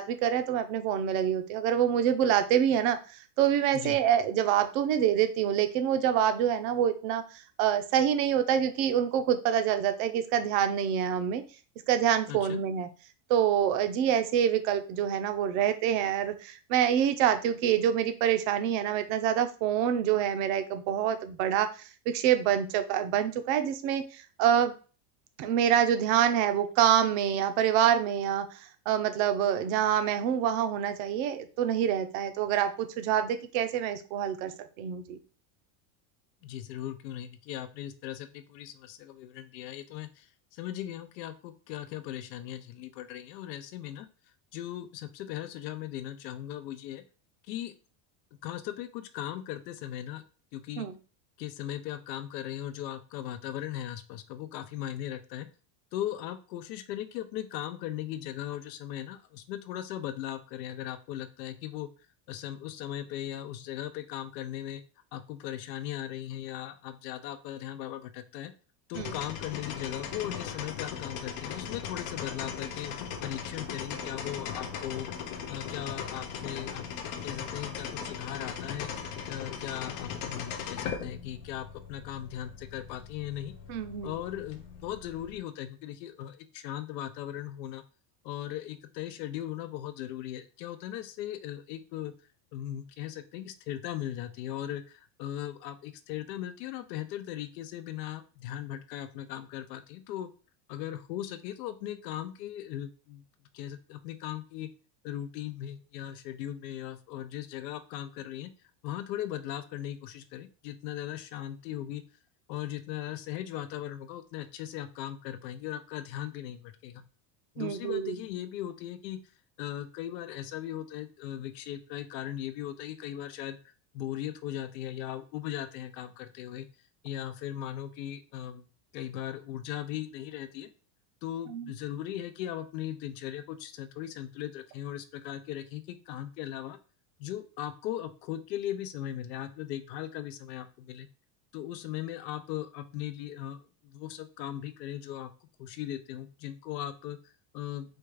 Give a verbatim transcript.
भी कर रहे हैं तो मैं अपने फ़ोन में लगी होती हूँ। अगर वो मुझे बुलाते भी हैं ना, तो भी मैं ऐसे जी। अ, जवाब तो उन्हें दे देती हूँ, लेकिन वो जवाब जो है ना वो इतना अ, सही नहीं होता क्योंकि उनको खुद पता चल जाता है कि इसका ध्यान नहीं है हम में, इसका ध्यान फ़ोन अच्छा। में है। तो अ, जी ऐसे विकल्प जो है ना वो रहते हैं और मैं यही चाहती हूँ कि ये जो मेरी परेशानी है ना, वो इतना ज़्यादा फ़ोन जो है मेरा एक बहुत बड़ा विक्षेप बन चुका बन चुका है जिसमें अ मेरा जो ध्यान है वो काम में या परिवार में या अ, मतलब जहाँ मैं हूँ वहाँ होना चाहिए, तो नहीं रहता है। तो अगर आप कुछ सुझाव दें कि कैसे मैं इसको हल कर सकती हूँ? जी। जी, ज़रूर, क्यों नहीं। देखिए, आपने जिस तरह से अपनी पूरी समस्या का विवरण दिया है, ये तो मैं समझ ही गया हूँ कि आपको क्या-क्या परेशानियाँ झेलनी पड़ रही हैं। और ऐसे में ना, जो सबसे पहला सुझाव मैं देना चाहूँगा, वो ये है कि ख़ास तौर पे कुछ काम करते समय ना, क्योंकि हुँ, किस समय पे आप काम कर रहे हैं और जो आपका वातावरण है आस-पास का, वो काफ़ी मायने रखता है। तो आप कोशिश करें कि अपने काम करने की जगह और जो समय है ना, उसमें थोड़ा-सा बदलाव करें। अगर आपको लगता है कि वो असम उस समय पे या उस जगह पे काम करने में आपको परेशानियाँ आ रही हैं या आप ज़्यादा आपका ध्यान बार-बार भटकता है, तो हुँ, काम करने की जगह को और जिस समय पे आप काम करती हैं, उसमें थोड़े-से बदलाव करके परीक्षण करें कि क्या वो आपको अ, क्या आप में आप कह सकते हैं क्या कुछ सुधार आता है? अ, क्या आप उम, कह सकते हैं कि क्या आप अपना काम ध्यान से कर पाती हैं या नहीं? हुँ, हुँ, और बहुत ज़रूरी होता है, क्योंकि देखिए अ, एक शांत वातावरण होना और एक तय शेड्यूल होना बहुत ज़रूरी है। क्या होता है ना, इससे अ, एक उम, कह सकते हैं कि स्थिरता मिल जाती है और अ, आप एक स्थिरता मिलती है और आप बेहतर तरीके से बिना ध्यान भटकाए अपना काम कर पाती हैं। तो अगर हो सके तो अपने काम के अ, कह सकते अपने काम की रूटीन में या शेड्यूल में या और जिस जगह आप काम कर रही हैं, वहाँ थोड़े बदलाव करने की कोशिश करें। जितना ज़्यादा शांति होगी और जितना ज़्यादा सहज वातावरण होगा, उतने अच्छे से आप काम कर पाएँगी और आपका ध्यान भी नहीं भटकेगा। हुँ, दूसरी बात देखिए, हुँ, ये भी होती है कि अ, कई बार ऐसा भी होता है, अ, विक्षेप का एक कारण ये भी होता है कि कई बार शायद बोरियत हो जाती है या आप ऊब जाते हैं काम करते हुए, या फिर मानो कि अ, कई बार ऊर्जा भी नहीं रहती है। तो हुँ, ज़रूरी है कि आप अपनी दिनचर्या को स थोड़ी संतुलित रखें और इस प्रकार के रखें कि काम के अलावा जो आपको अब खुद के लिए भी समय मिले, आत्म देखभाल का भी समय आपको मिले। तो उस समय में आप अपने लिए अ, वो सब काम भी करें जो आपको खुशी देते हों, जिनको आप अ,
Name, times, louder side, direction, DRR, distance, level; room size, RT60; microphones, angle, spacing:
voice 1, 0.0-11.4 11.9-12.9 13.3-24.7 25.4-35.2 50.8-50.9 69.0-69.1 83.7-84.1 117.6-118.2 131.5-131.7, right 9 dB, 55° right, 8 dB, 0.7 m, -26 dB
voice 2, 12.3-12.6 36.4-44.1 44.5-47.0 47.5-47.7 48.4-50.2 50.5-50.9 51.4-55.5 55.9-61.9 62.3-64.8 65.1-68.5 68.9-75.1 75.5-76.9 77.2-78.9 79.3-83.5 84.0-87.8 88.2-92.1 92.5-100.3 100.7-103.2 103.5-104.7 105.0-108.5 108.8-112.0 112.5-117.0 117.5-119.2 119.6-126.7 127.0-128.7 128.9-130.7 131.2-136.8 137.2-141.1 141.5-145.3 145.6-148.0, left 12 dB, 80° left, 10 dB, 0.7 m, -38 dB
sound 1, 68.9-85.4, left 7 dB, 35° left, 0.4 m, -39 dB
4.4 x 2.3 x 4.8 m, 0.36 s
cardioid pair, 170°, 49 cm